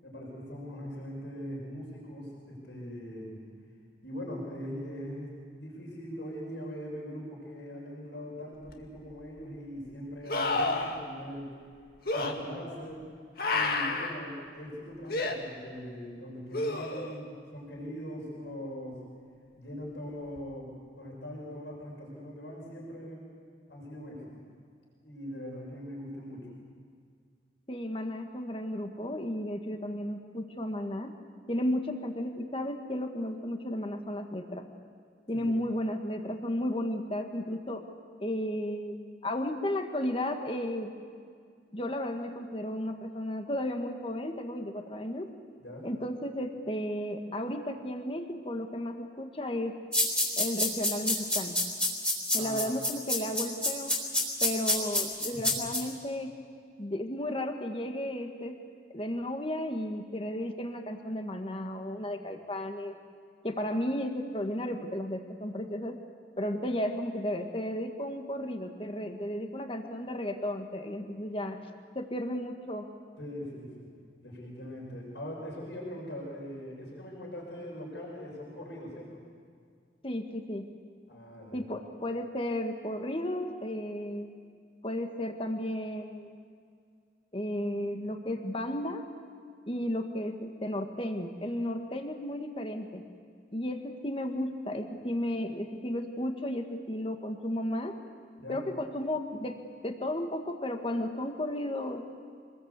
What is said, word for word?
Me parece que son unos excelentes músicos, este, y bueno, es, es difícil hoy en día ver grupos que hayan durado tanto tiempo como ellos y siempre son queridos, los llenan todos los estadios, todas las presentaciones donde van, siempre han sido buenos y de verdad que me gusta mucho. Sí, Maná es un gran grupo y de hecho yo también escucho a Maná. Tiene muchas canciones y ¿sabes qué? Lo que me gusta mucho de Maná son las letras. Tienen muy buenas letras, son muy bonitas, incluso eh, ahorita en la actualidad eh, yo la verdad me considero una persona todavía muy joven, tengo veinticuatro años, ¿ya? Entonces este, ahorita aquí en México lo que más se escucha es el regional mexicano. Y la verdad no es como que le hago el feo, pero desgraciadamente es muy raro que llegue este de novia y se dediquen una canción de Maná o una de Caifanes, que para mí es extraordinario porque las letras son preciosas, pero ahorita ya es como que te, te dedico un corrido, te, re, te dedico una canción de reggaetón, te, y entonces ya se pierde mucho. Sí, sí, sí, definitivamente. Ahora, eso sí, eh, eso que me comentaste local, son corridos, ¿sí? Sí, sí, sí. Ah, sí, pu puede ser corridos, eh, puede ser también eh, lo que es banda y lo que es este norteño. El norteño es muy diferente. Y ese sí me gusta, ese sí, me, ese sí lo escucho y ese sí lo consumo más. Creo que consumo de, de todo un poco, pero cuando son corridos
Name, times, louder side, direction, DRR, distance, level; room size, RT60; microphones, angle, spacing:
voice 1, 0.0-3.4 4.0-11.6 12.1-13.1 13.5-19.0 19.5-23.3 23.7-24.3 25.0-26.5 35.3-35.5 45.6-45.9 52.3-52.7 73.2-73.9 74.2-79.2 81.1-81.6 98.4-98.6, equal, 85° left, -3 dB, 6.5 m, -41 dB
sound 1, 8.7-8.8 10.3-11.0 12.0-12.3 13.4-14.1 15.1-15.3 16.5-17.2 20.4-20.5, left 2 dB, 55° left, 2.2 m, -29 dB
voice 2, 27.7-31.1 31.5-34.7 35.3-37.8 38.2-38.9 39.2-40.9 41.7-45.3 45.8-49.8 50.4-51.6 52.3-54.0 54.4-56.3 56.8-58.6 58.9-63.0 63.4-66.0 66.4-71.6 71.9-72.9 80.0-80.7 81.5-84.3 84.8-86.3 87.3-89.0 89.7-93.0 93.5-97.9 98.5-102.0, left 1 dB, 30° left, 5 dB, 1.7 m, -34 dB
sound 2, 49.9-55.8, left 1 dB, 5° left, 3.6 m, -27 dB
25.5 x 20.5 x 8.3 m, 2.1 s
head